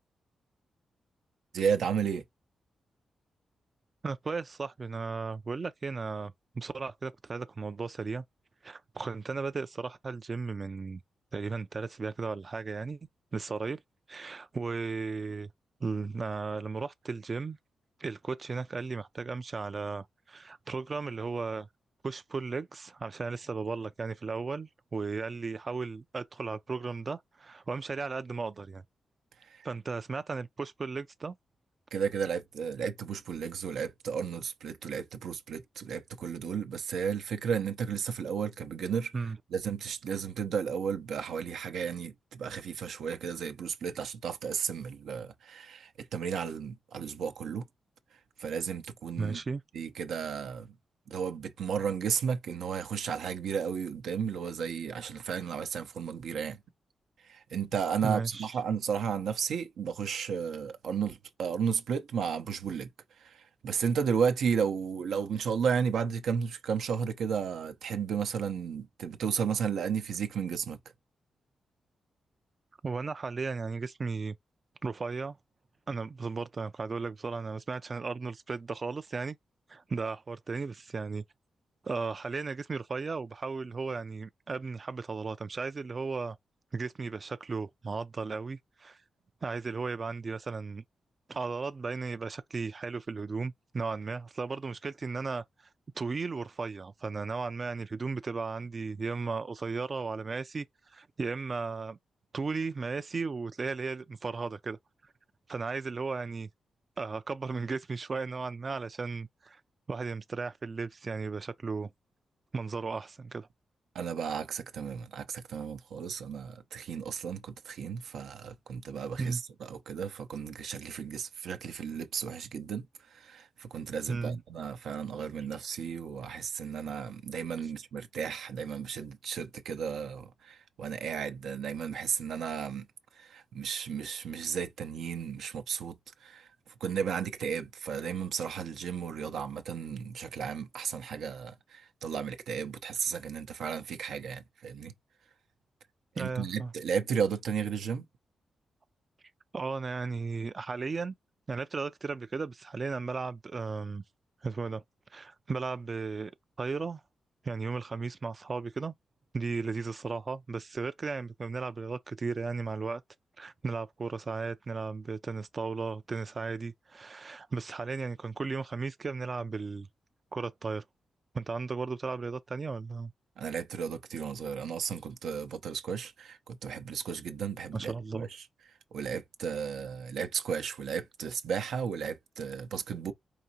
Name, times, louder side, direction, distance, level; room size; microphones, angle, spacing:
voice 1, 1.5-2.2 29.5-29.7 31.9-39.1 39.5-47.7 48.4-49.4 49.7-50.7 51.1-56.6 57.2-62.9 63.2-70.8 113.9-132.9 133.2-136.5 136.8-144.9 146.2-148.0 173.4-178.4 178.9-183.1, right 7 dB, 90° right, 0.6 m, -34 dB
voice 2, 4.0-8.2 8.6-11.0 11.3-13.0 13.3-13.8 14.1-15.5 15.8-17.6 18.0-21.7 22.0-28.8 29.6-31.4 39.1-39.4 49.2-49.6 58.0-58.5 72.8-74.4 74.8-75.4 75.9-79.4 79.7-81.2 81.8-86.4 86.7-89.0 89.4-90.8 91.3-95.4 96.0-102.0 102.3-104.8 105.5-106.5 107.0-109.6 109.9-111.9 112.5-113.5 119.2-119.4 124.1-124.4 146.2-146.7 149.5-151.1 151.5-154.0 154.4-154.8 155.1-156.3 156.6-157.0 157.4-158.9 159.3-163.0 163.4-169.9 170.3-170.8 171.3-173.1 177.7-178.3, right 4 dB, 40° right, 0.3 m, -35 dB
4.8 x 3.0 x 2.7 m
cardioid pair, 95°, 0 cm